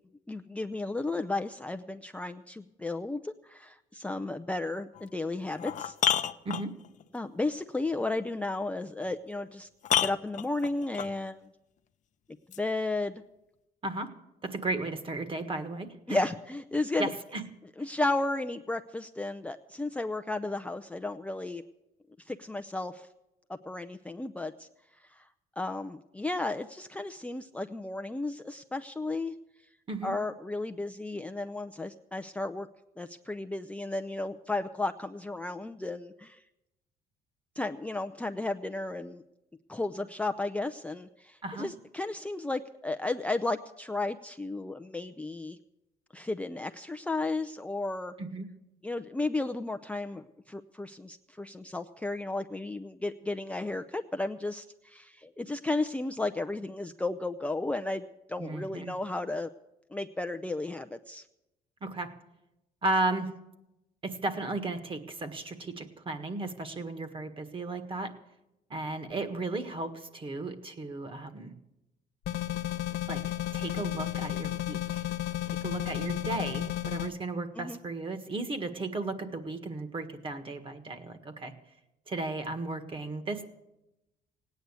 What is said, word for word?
You can give me a little advice. I've been trying to build some better daily habits. Mhm. Uh, basically, what I do now is, uh, you know, just get up in the morning and make the bed. Uh-huh. That's a great way to start your day, by the way. Yeah, it's good. Yes. Shower and eat breakfast. And uh, since I work out of the house, I don't really fix myself up or anything. But um, yeah, it just kind of seems like mornings, especially, Mhm. are really busy. And then once I, s- I start work, that's pretty busy. And then, you know, five o'clock comes around and time, you know, time to have dinner and close up shop, I guess. And it Uh-huh. just kind of seems like I- I'd, I'd like to try to maybe fit in exercise or, Mhm. you know, maybe a little more time for, for some, s- for some self-care, you know, like maybe even get, getting a haircut. But I'm just, it just kind of seems like everything is go, go, go. And I don't really know Mhm. how to make better daily habits. Okay. Um, it's definitely gonna take some strategic planning, especially when you're very busy like that, and it really helps too to, um, like, take a look at your week. Take a look at your day, whatever's gonna work Hmm. best for you. It's easy to take a look at the week and then break it down day by day, like, "Okay, today I'm working this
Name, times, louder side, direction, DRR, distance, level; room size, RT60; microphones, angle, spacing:
voice 1, 0.3-5.9 7.1-9.7 10.0-11.4 12.6-13.2 16.1-17.1 17.8-21.6 22.3-23.1 23.5-24.7 25.0-25.3 25.6-29.3 30.0-32.7 33.0-36.4 37.6-39.2 39.7-45.6 46.1-48.1 48.8-58.0 58.3-59.5 59.9-61.3 77.6-77.8, left 2 dB, 5° left, 7 dB, 0.5 m, -33 dB
sound 1, 4.9-5.0 5.5-7.0 9.0-9.1 9.8-11.1 12.5-12.6, left 9 dB, 45° left, 0.6 m, -29 dB
voice 2, 14.4-16.3 17.0-17.4 29.9-30.1 41.4-41.7 48.2-48.5 58.4-58.9 61.8-62.1 62.8-63.3 64.0-68.1 68.7-71.5 73.1-73.2 73.5-75.0 75.6-81.5 82.1-83.5, right 2 dB, 30° right, 10 dB, 1.6 m, -35 dB
sound 2, 72.2-77.1, left 14 dB, 75° left, 1.1 m, -33 dB
17.0 x 9.3 x 8.2 m, 0.92 s
cardioid pair, 110°, 17 cm